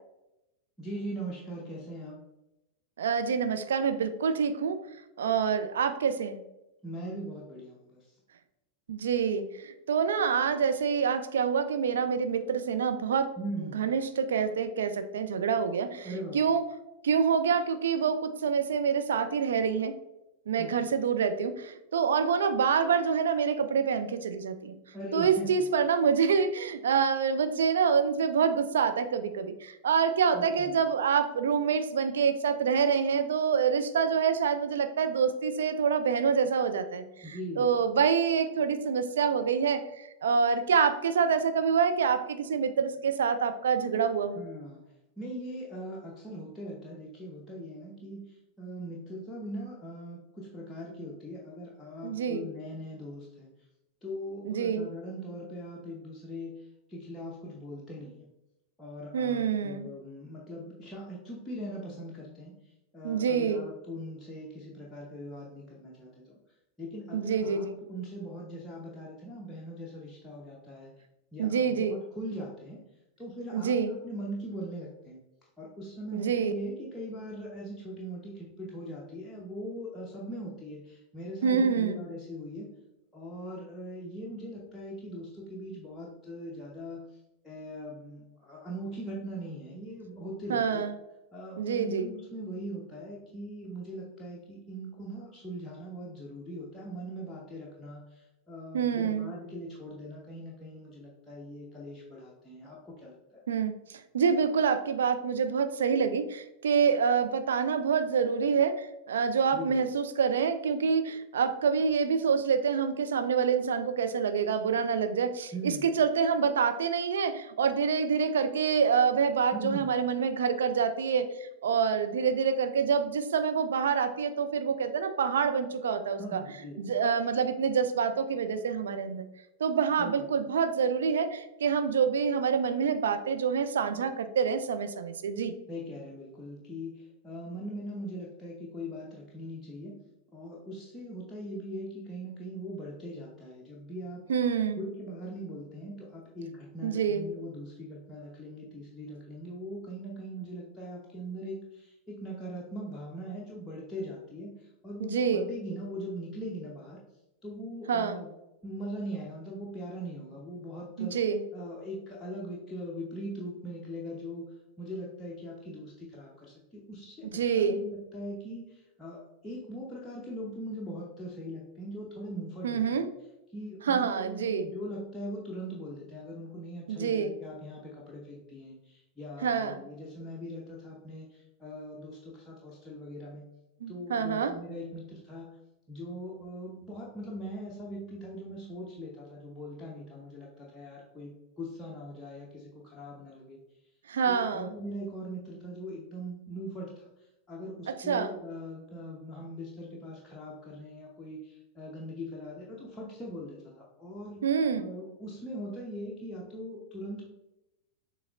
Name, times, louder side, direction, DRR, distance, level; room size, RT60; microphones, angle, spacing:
voice 1, 0.8-2.2 6.8-8.1 13.4-13.8 16.0-16.5 20.6-20.8 24.9-25.6 30.3-30.7 37.2-37.8 44.3-44.8 45.2-53.5 54.0-56.6 56.9-58.2 58.8-62.6 62.9-66.4 66.8-70.9 71.3-72.8 73.2-75.2 75.6-82.7 83.1-87.0 87.4-90.9 91.3-103.4 109.5-109.8 115.5-115.9 119.5-119.9 126.2-126.8 130.0-130.3 135.7-139.9 140.3-144.3 144.8-157.0 157.4-158.3 158.6-161.2 161.5-164.5 164.8-173.1 173.5-183.4 183.9-185.5 185.9-191.3 191.6-193.6 194.3-197.1 197.5-204.4 204.8-207.2, equal, 10° left, -6 dB, 0.8 m, -41 dB
voice 2, 3.0-4.8 5.2-6.4 8.9-13.3 13.7-16.6 17.0-19.9 20.5-24.8 25.1-39.8 40.2-44.4 52.0-52.5 54.5-54.9 59.1-59.9 63.0-63.6 67.1-67.8 71.4-72.0 73.5-73.9 76.1-76.5 81.4-82.0 90.5-90.9 91.6-92.1 98.7-99.3 103.5-103.7 104.1-121.3 121.6-126.4 126.8-129.3 129.6-135.5 144.3-144.8 146.8-147.3 155.0-155.5 157.9-158.2 161.0-161.4 167.2-167.8 172.6-173.1 173.9-174.7 176.9-177.3 179.4-179.8 183.8-184.5 194.1-194.7 198.1-198.3 204.4-204.8, right 6 dB, 65° right, 10 dB, 0.3 m, -27 dB
6.8 x 3.0 x 2.4 m, 0.92 s
figure-of-eight pair, 90°, 0 cm